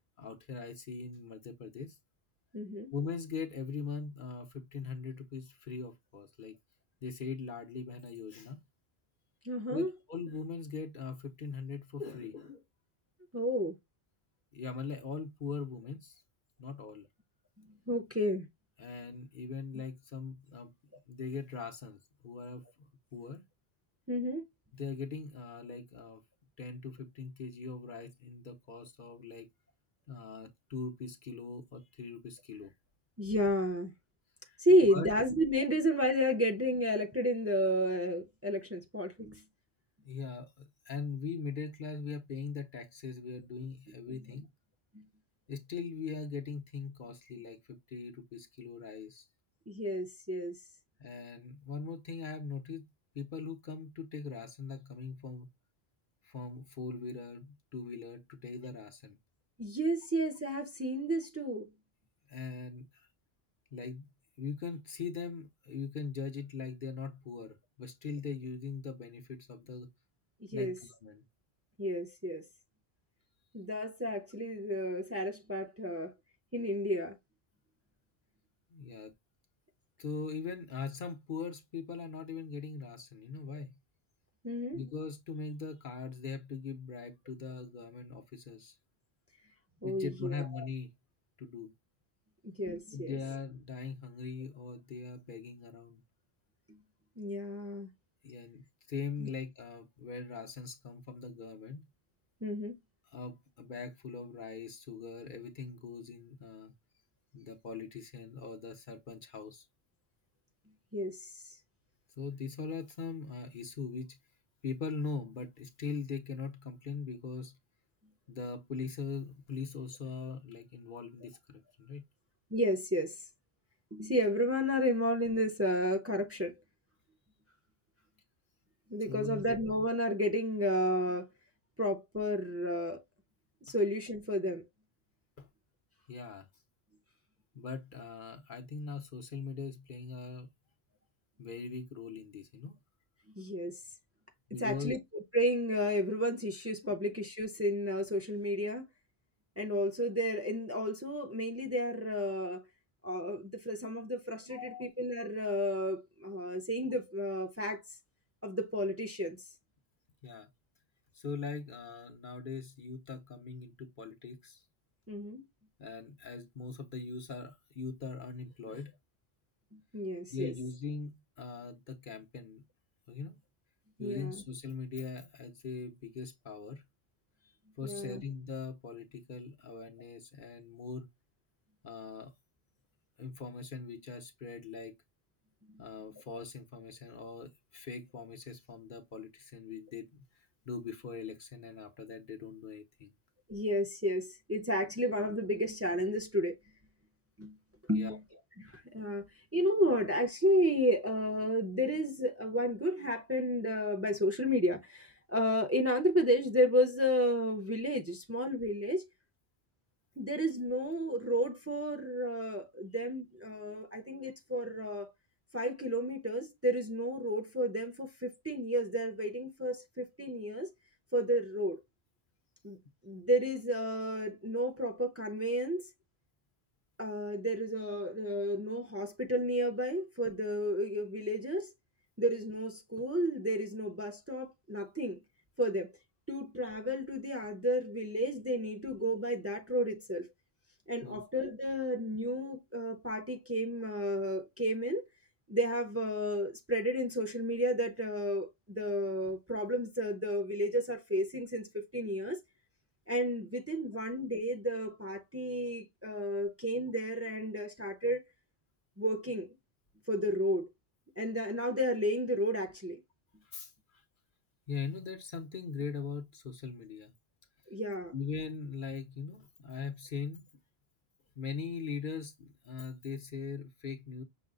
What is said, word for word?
Out here, I see in Madhya Pradesh, Mm-hmm. women get every month uh, fifteen hundred rupees free of cost. Like they said, Ladli Behna Yojana, where Uh-huh. all women get uh, fifteen hundred for free. Oh, Yeah, मतलब all poor women, not all. okay. And even like some, uh, they get rations who are f- poor. Mm-hmm. They are getting uh, like uh, ten to fifteen kg of rice in the cost of like uh, two rupees kilo or three rupees kilo. Yeah. See, But that's the main reason why they are getting elected in the uh, elections politics. yeah, and we middle class, we are paying the taxes, we are doing everything. Still, we are getting thing costly like fifty rupees kilo rice. Yes, yes. And one more thing I have noticed, people who come to take ration are coming from from four wheeler, two wheeler to take the ration. Yes, yes, I have seen this too. And like you can see them, you can judge it like they're not poor, but still they're using the benefits of the like Yes, government. yes, yes. That's actually the saddest part uh, in India. Yeah. So even uh, some poor people are not even getting ration. You know why? Mm-hmm. Because to make the cards, they have to give bribe to the government officers, Oh, which they don't yeah. have money to do. Yes, They yes. are dying hungry or they are begging around. Yeah. Yeah, and same like uh, where rations come from the government, Mm-hmm. a, a bag full of rice, sugar, everything goes in uh, the politician or the sarpanch house. Yes. So these all are some uh, issue which people know, but still they cannot complain because the police are, police also are like involved in this corruption, right? Yes, yes. See, everyone are involved in this uh, corruption. Because of So that, no one are getting uh, proper uh, solution for them. yeah, but uh, I think now social media is playing a very big role in this, you know, Yes. It's because actually portraying uh, everyone's issues, public issues in uh, social media, and also they're in also mainly they are uh, uh, the fr- some of the frustrated people are uh, uh, saying the uh, facts of the politicians. yeah. So like uh, nowadays youth are coming into politics, Mm-hmm. and as most of the youth are youth are unemployed, Yes, they are yes, using uh, the campaign, you know, using yeah, social media as a biggest power for yeah, sharing the political awareness and more uh, information which are spread like uh, false information or fake promises from the politician which they do before election and after that they don't do anything. yes, yes. It's actually one of the biggest challenges today. Yeah, Uh, you know what? Actually, uh, there is uh, one good happened uh, by social media. Uh, in Andhra Pradesh, there was a village, small village. There is no road for uh, them. Uh, I think it's for uh, five kilometers. There is no road for them for fifteen years. They're waiting for fifteen years for the road. There is uh, no proper conveyance. Uh, there is a uh, no hospital nearby for the uh, villagers. There is no school, there is no bus stop, nothing for them. To travel to the other village, they need to go by that road itself. And yeah, after the new uh, party came uh, came in, they have uh, spread it in social media that uh, the problems uh, the villagers are facing since fifteen years, and within one day the party uh, came there and uh, started working for the road, and uh, now they are laying the road actually. yeah. You know that's something great about social media. Yeah. Even like you know, I have seen many leaders uh, they share fake news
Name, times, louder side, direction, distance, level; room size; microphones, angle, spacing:
voice 1, 0.2-2.0 2.9-6.5 7.0-8.6 9.7-12.6 14.5-16.2 16.6-17.0 18.8-20.7 21.1-22.6 23.1-23.4 24.7-26.2 26.6-29.5 30.1-32.7 34.5-34.6 34.9-35.1 40.0-40.5 40.9-44.5 45.5-49.3 51.0-52.9 53.1-55.5 56.2-59.2 62.3-63.1 63.7-64.1 64.4-69.9 70.5-71.2 78.7-79.1 80.0-83.7 84.7-88.8 89.8-90.9 91.4-91.7 92.9-96.0 98.2-98.6 98.9-101.9 103.1-106.7 107.3-109.6 112.2-114.2 114.6-117.5 118.3-122.0 129.1-129.4 135.4-135.5 136.1-136.5 137.5-140.5 141.4-142.8 144.5-144.9 146.8-146.9 154.5-154.9 160.2-160.5 161.1-164.6 165.8-168.9 170.3-172.6 173.1-173.4 174.0-176.8 177.4-177.5 177.8-181.1 181.8-182.3 183.2-184.9 185.8-190.2 190.7-193.1 197.9-198.2 241.0-241.2 263.4-264.0 264.7-267.1 268.1-270.5 271.4-274.2, left 5 dB, 55° left, 0.9 m, -41 dB
voice 2, 2.5-2.9 9.4-9.9 13.3-13.8 17.6-18.5 24.1-24.4 33.2-33.9 34.6-39.4 44.9-45.0 49.7-50.6 59.6-61.7 70.4-70.7 71.8-72.5 73.5-76.1 76.5-77.2 84.4-84.8 89.8-90.5 92.4-93.2 96.7-96.8 97.2-97.9 99.2-99.3 102.4-102.8 110.9-111.3 122.5-123.1 123.9-126.5 128.9-131.3 131.8-133.0 133.7-134.6 143.4-143.8 144.6-145.0 145.3-148.8 149.6-152.6 153.0-157.8 158.4-159.4 165.1-165.4 169.7-170.5 174.0-174.4 177.8-178.2 186.1-186.2 193.5-196.5 197.4-197.6 197.9-198.2 198.6-209.1 210.2-215.1 215.5-220.7 221.1-221.8 222.6-222.8 223.0-225.8 227.0-231.7 232.2-235.2 235.6-235.9 236.3-240.3 240.9-245.1 245.5-252.4 253.1-258.2 259.0-259.5 260.1-260.7 261.2-263.0 267.7-268.1, equal, 15° right, 0.7 m, -32 dB
6.0 x 2.1 x 3.7 m
omnidirectional pair, 1.0 m